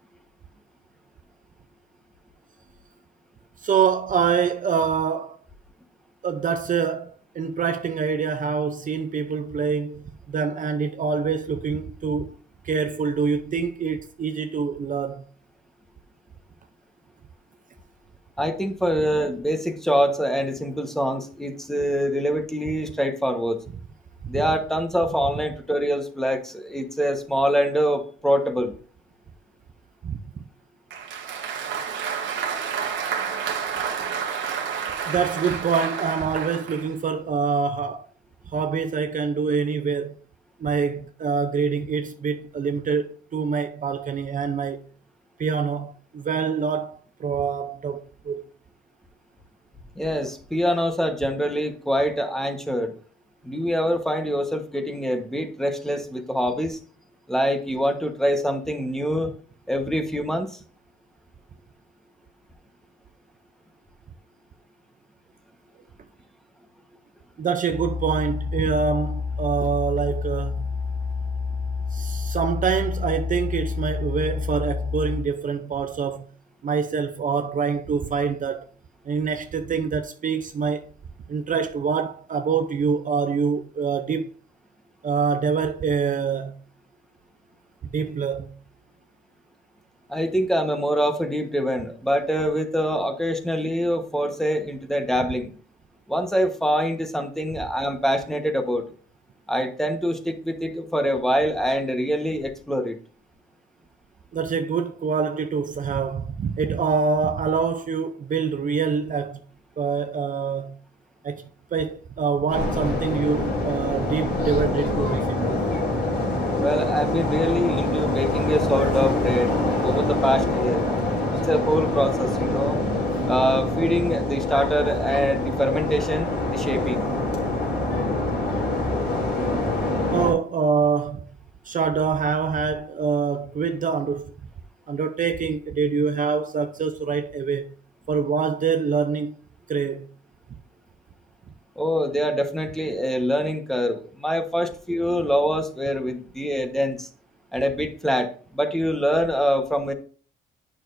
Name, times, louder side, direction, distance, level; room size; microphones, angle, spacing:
voice 1, 3.6-5.4 6.2-12.3 12.6-15.2 24.3-24.4 30.0-30.2 35.0-38.1 38.5-40.2 40.6-44.8 45.4-48.4 67.4-70.7 71.9-76.3 76.6-78.7 79.1-80.9 81.3-84.3 85.0-86.5 87.9-88.5 104.3-109.4 109.8-110.8 111.2-115.6 130.1-131.3 131.6-134.3 134.9-137.6 138.1-139.4 139.7-140.1, right 6 dB, 40° right, 0.6 m, -25 dB
voice 2, 18.4-23.6 24.3-28.7 49.9-52.9 53.4-56.8 57.3-59.3 59.7-60.6 90.1-95.6 96.1-98.9 99.5-103.0 116.6-119.5 119.8-120.8 121.3-122.8 123.3-127.0 141.8-147.1 147.5-149.9, equal, ahead, 1.2 m, -24 dB
Applause, 30.9-36.9, right 7 dB, 70° right, 1.5 m, -29 dB
sound 1, 67.7-75.2, left 5 dB, 75° left, 2.9 m, -28 dB
sound 2, 112.5-130.3, left 2 dB, 55° left, 3.7 m, -25 dB
9.1 x 6.2 x 2.6 m
cardioid pair, 90°, 20 cm